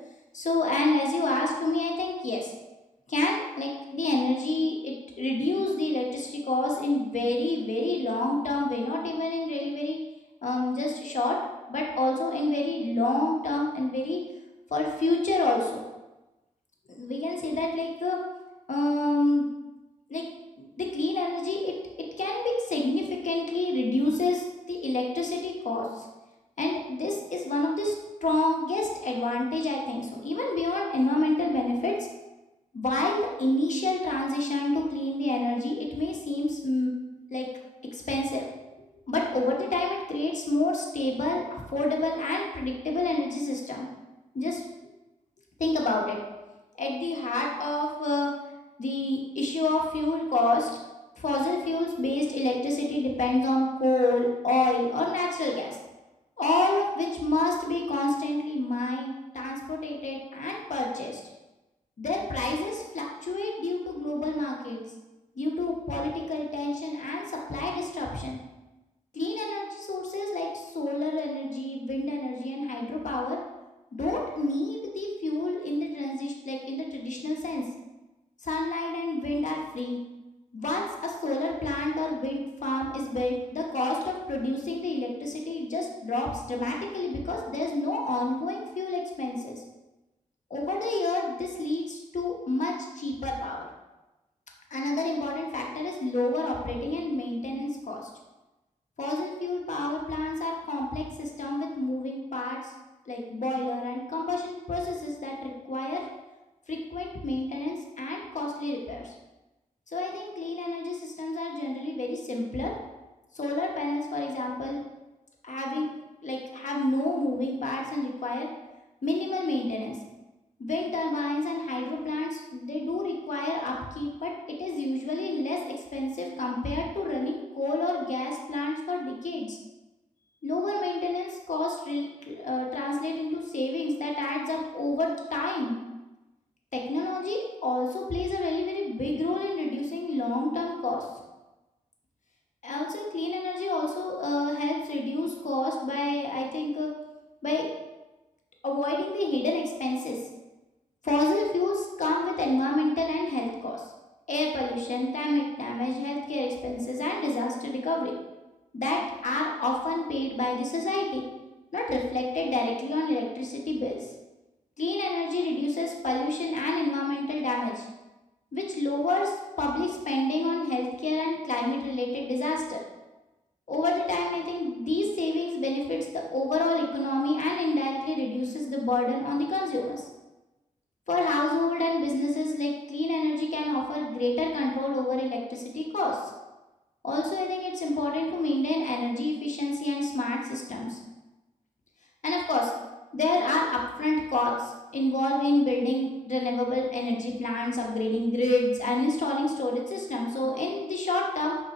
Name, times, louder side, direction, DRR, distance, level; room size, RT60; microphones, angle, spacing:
voice 1, 0.3-2.5 3.1-10.0 10.4-11.4 11.7-14.2 14.7-15.8 16.9-18.2 18.7-19.5 20.1-20.2 20.6-21.7 22.2-26.1 26.6-27.9 28.2-32.0 32.7-36.9 37.3-37.5 37.9-38.5 39.1-43.9 44.3-44.6 45.6-46.2 46.8-48.3 48.8-50.7 51.2-55.8 56.4-61.2 62.0-64.8 65.4-68.4 69.1-73.4 73.9-77.7 78.4-80.0 80.5-89.5 90.5-93.7 94.7-98.1 99.0-102.7 103.1-106.0 106.7-109.1 109.9-112.7 113.3-114.8 115.4-115.9 116.2-118.5 119.0-120.0 120.6-124.3 124.6-129.6 130.4-135.8 136.7-141.1 142.6-146.9 147.4-147.7 148.6-150.2 151.0-153.9 154.3-158.1 158.7-161.2 161.7-164.1 164.8-167.8 168.5-172.8 173.7-180.1 181.1-186.3 187.0-191.0 192.2-192.7 193.1-201.6, left 2 dB, 60° left, 0 dB, 1.2 m, -29 dB
8.9 x 3.8 x 3.0 m, 1.0 s
wide cardioid pair, 90°, 14 cm